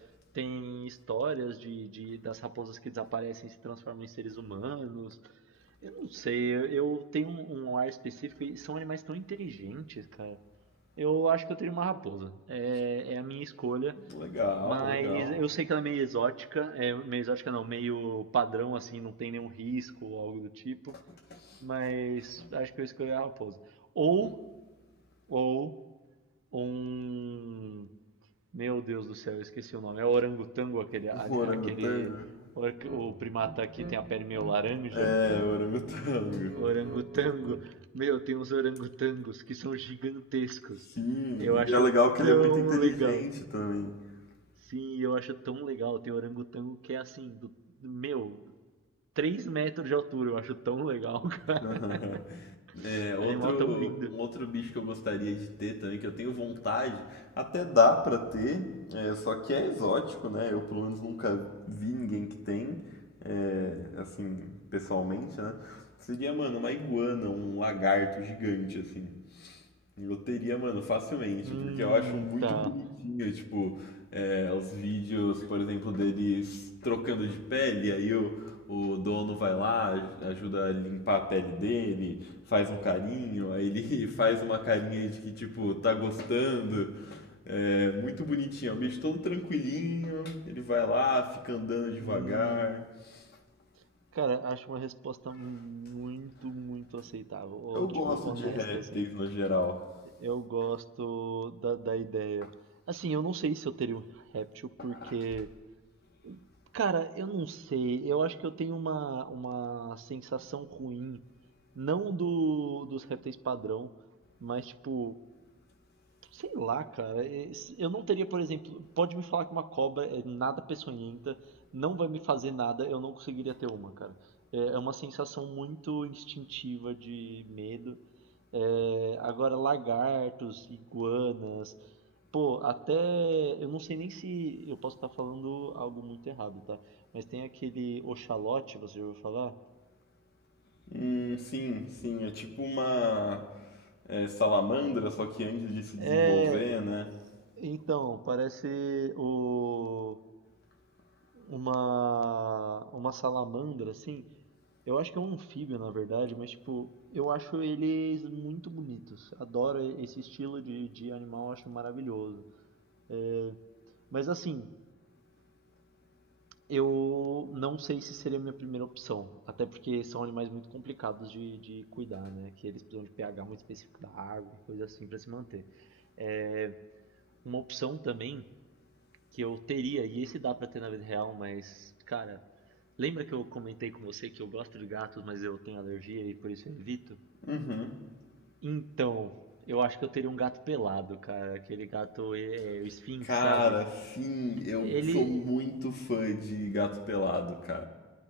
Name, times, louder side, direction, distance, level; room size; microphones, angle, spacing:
voice 1, 0.3-5.2 5.8-10.4 11.0-13.9 14.6-20.9 21.6-23.6 24.0-24.4 25.3-25.7 26.5-27.9 28.5-32.1 32.6-35.1 36.6-40.8 41.4-41.9 42.2-43.2 44.7-47.5 47.8-48.4 49.2-52.2 52.8-54.1 71.4-72.7 92.0-92.8 94.1-99.0 100.2-102.5 102.9-104.0 104.3-105.5 106.2-106.4 106.7-111.2 111.8-113.9 114.4-115.1 116.3-121.4 121.7-124.1 124.5-128.0 128.5-131.7 132.3-136.8 137.1-139.5 146.0-146.8 147.6-150.2 151.3-154.2 154.9-162.4 163.1-163.6 164.1-164.7 166.7-169.3 169.6-175.6 176.2-176.7 177.4-178.4 179.3-182.4 183.0-187.0 188.6-189.3 189.7-193.7 194.8-195.4, right 5 dB, 75° right, 0.4 m, -33 dB
voice 2, 14.0-15.4 21.3-21.6 22.4-22.5 31.1-32.3 34.9-36.6 41.0-44.0 51.6-62.8 63.2-65.8 66.1-69.6 70.0-93.2 95.4-95.5 97.7-99.8 104.8-105.2 140.9-143.5 144.1-147.1 187.4-188.0 193.2-197.9, left 2 dB, 50° left, 1.0 m, -31 dB
bass perm, 32.8-33.0 33.4-34.5 34.8-35.4 35.7-37.6, right 1 dB, 55° right, 1.7 m, -42 dB
27.0 x 10.5 x 2.2 m
head